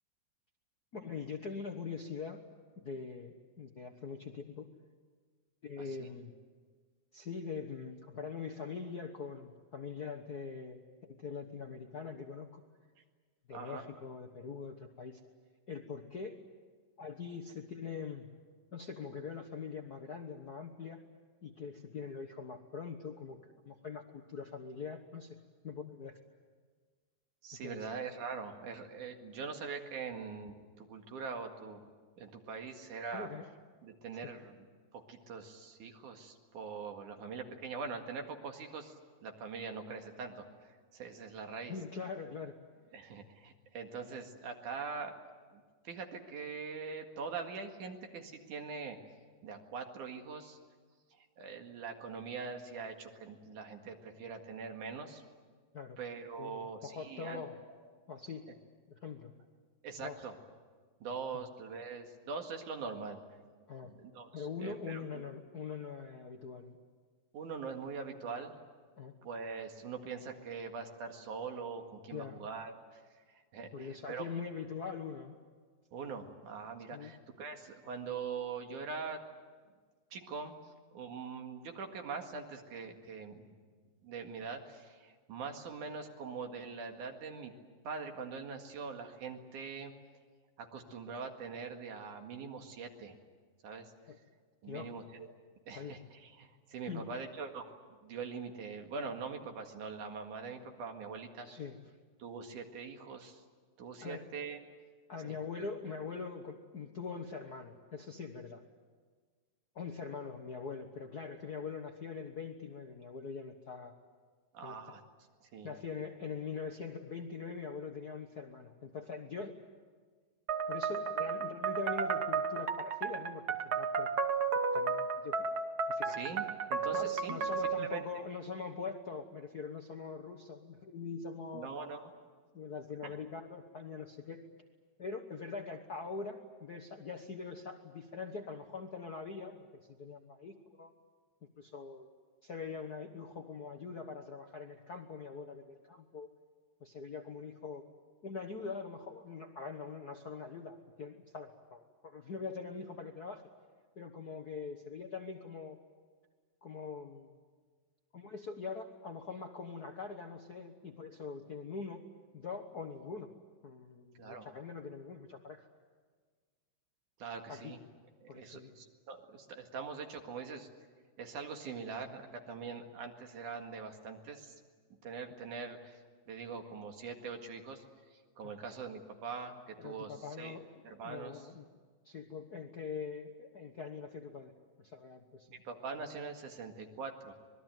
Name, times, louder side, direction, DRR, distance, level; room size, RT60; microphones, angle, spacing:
voice 1, 0.9-2.4 2.8-4.7 5.6-6.3 7.1-12.6 13.5-15.2 15.7-16.4 17.0-18.3 18.7-21.0 21.4-23.4 23.6-25.4 25.6-26.2 27.6-27.8 33.1-33.5 34.2-34.3 41.7-42.6 55.7-56.0 56.4-57.6 58.1-58.5 58.9-59.3 60.0-60.2 61.3-61.4 63.7-63.9 64.3-66.8 69.0-69.1 72.1-72.5 73.7-75.4 76.9-77.1 94.1-94.2 94.7-94.9 95.7-96.0 96.9-97.1 101.4-101.8 104.0-104.3 105.1-108.6 109.7-113.9 114.6-115.0 115.6-119.5 120.7-124.1 124.7-125.4 125.9-126.2 126.9-131.7 132.5-134.4 135.0-140.9 141.6-142.1 142.4-146.3 146.8-147.8 148.2-153.4 154.0-155.8 156.6-157.4 158.1-162.0 162.3-163.3 163.6-165.7 167.5-167.7 168.3-168.8 178.4-178.5 179.8-180.7 181.0-181.7 182.0-184.5 184.8-185.6, left 5 dB, 60° left, 4 dB, 1.0 m, -43 dB
voice 2, 5.8-6.1 13.5-13.9 27.4-31.8 32.2-33.3 33.8-34.5 34.9-38.9 39.2-41.7 42.9-45.2 45.5-49.0 49.4-50.6 51.2-55.2 56.0-57.5 59.8-60.4 61.0-63.2 64.0-65.4 67.3-68.5 69.2-73.0 73.3-74.3 75.9-79.2 80.1-80.5 80.9-83.6 84.0-87.5 87.9-89.9 90.6-93.2 93.6-93.9 94.6-95.3 95.7-101.5 102.2-103.4 103.8-104.6 105.2-105.4 114.5-115.0 115.5-115.7 126.1-127.4 127.8-128.2 131.5-132.0 133.0-133.2 164.2-164.5 167.2-167.8 168.2-170.7 171.2-174.6 175.0-176.0 176.3-177.8 178.1-180.6 180.8-181.5 185.5-187.3, right 5 dB, 80° right, 4 dB, 3.5 m, -43 dB
sound 1, 120.5-127.9, right 5 dB, 65° right, 0.9 m, -33 dB
25.5 x 21.0 x 9.2 m, 1.5 s
omnidirectional pair, 3.5 m